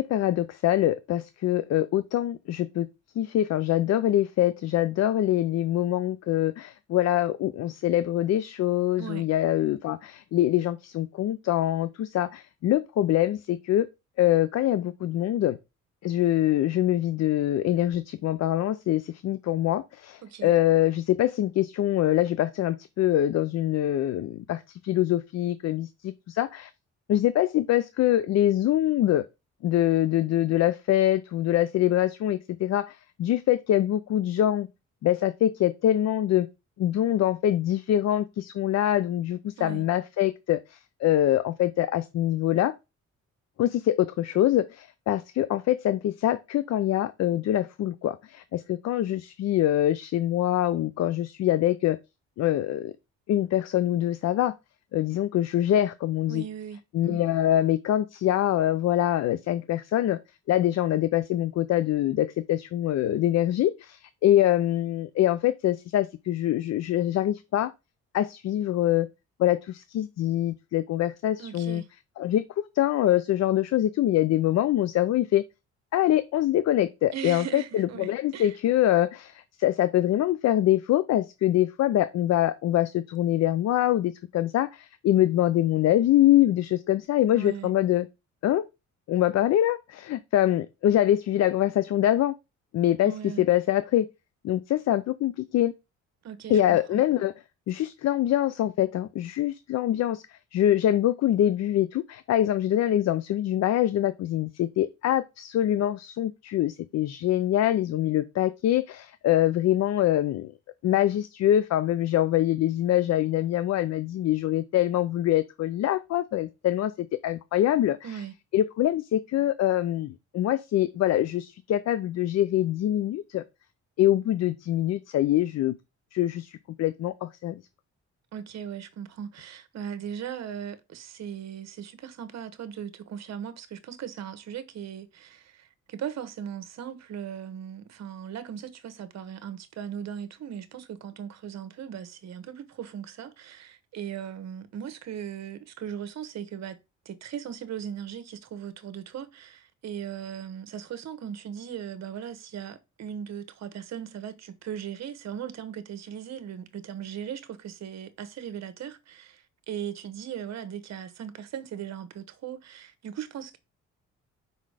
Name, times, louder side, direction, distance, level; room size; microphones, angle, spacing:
voice 1, 0.0-2.9 3.2-13.9 14.2-15.6 16.0-26.7 27.1-29.2 29.6-34.7 35.0-36.5 36.8-42.7 43.6-52.0 52.4-52.9 53.3-54.5 54.9-56.4 56.9-60.2 60.5-67.7 68.1-69.1 69.4-71.8 72.2-75.4 75.9-88.1 88.4-88.7 89.1-92.4 92.7-94.1 94.4-95.7 96.5-97.3 97.7-100.2 100.5-110.5 110.8-118.0 118.5-123.4 124.0-125.7 126.1-127.6, left 12 dB, 60° left, 0.5 m, -24 dB
voice 2, 20.2-20.5 39.6-39.8 56.3-57.2 71.4-71.9 77.1-78.6 87.3-87.7 93.0-93.5 96.2-97.0 118.0-118.3 128.3-146.8 147.0-163.6, right 9 dB, 60° right, 1.1 m, -38 dB
5.3 x 4.0 x 4.8 m
cardioid pair, 90°, 30 cm